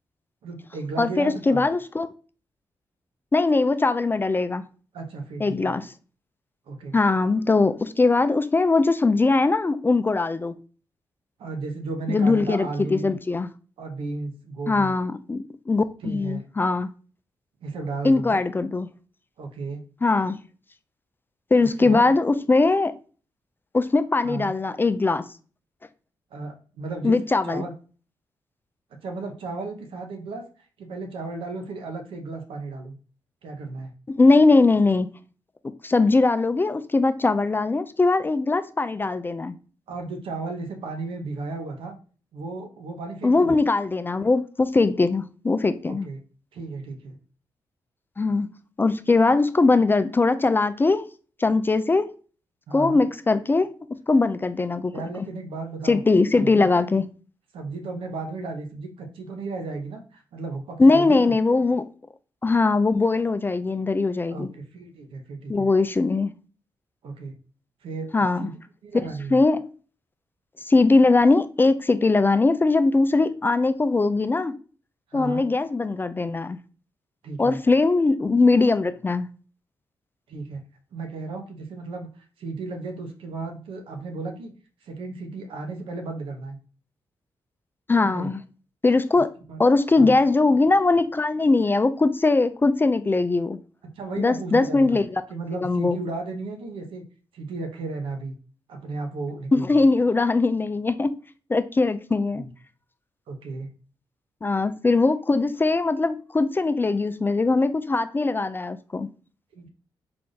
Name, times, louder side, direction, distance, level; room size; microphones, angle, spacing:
voice 1, 0.4-1.6 4.9-5.8 6.7-7.0 11.4-13.2 13.8-14.9 16.0-16.4 17.6-18.4 19.4-19.8 21.6-22.0 24.2-24.5 26.3-27.2 27.4-27.7 29.0-30.4 30.8-32.9 33.4-33.9 39.9-42.0 42.3-43.5 45.9-46.2 46.5-47.2 52.7-53.0 54.9-56.0 56.3-56.7 57.5-61.3 64.3-65.7 67.0-67.4 67.8-69.4 75.1-75.5 77.2-77.6 80.3-80.6 80.9-82.1 82.4-84.5 84.8-86.6 88.0-88.3 89.5-89.6 90.0-90.2 94.0-94.9 95.3-97.0 97.3-98.4 98.7-99.8 102.3-102.5 103.3-103.7 109.5-109.7, right 3 dB, 85° right, 0.8 m, -34 dB
voice 2, 1.0-2.1 3.3-4.6 5.4-5.9 6.9-10.5 12.1-13.5 14.7-16.9 18.0-18.9 20.0-20.4 21.5-22.9 23.7-25.3 27.0-27.6 34.2-35.1 35.8-39.6 43.2-46.1 48.2-48.5 48.8-51.1 51.4-52.1 52.7-53.7 54.1-55.3 55.8-57.0 60.8-61.9 62.4-64.5 65.5-66.3 68.1-68.5 69.0-69.7 70.6-74.6 75.1-76.6 77.4-79.3 87.9-88.4 88.8-89.3 89.6-93.6 94.2-95.2 95.6-96.0 99.5-101.2 101.5-102.5 104.4-109.1, left 3 dB, 25° left, 0.3 m, -21 dB
3.4 x 2.5 x 3.8 m
cardioid pair, 70°, 9 cm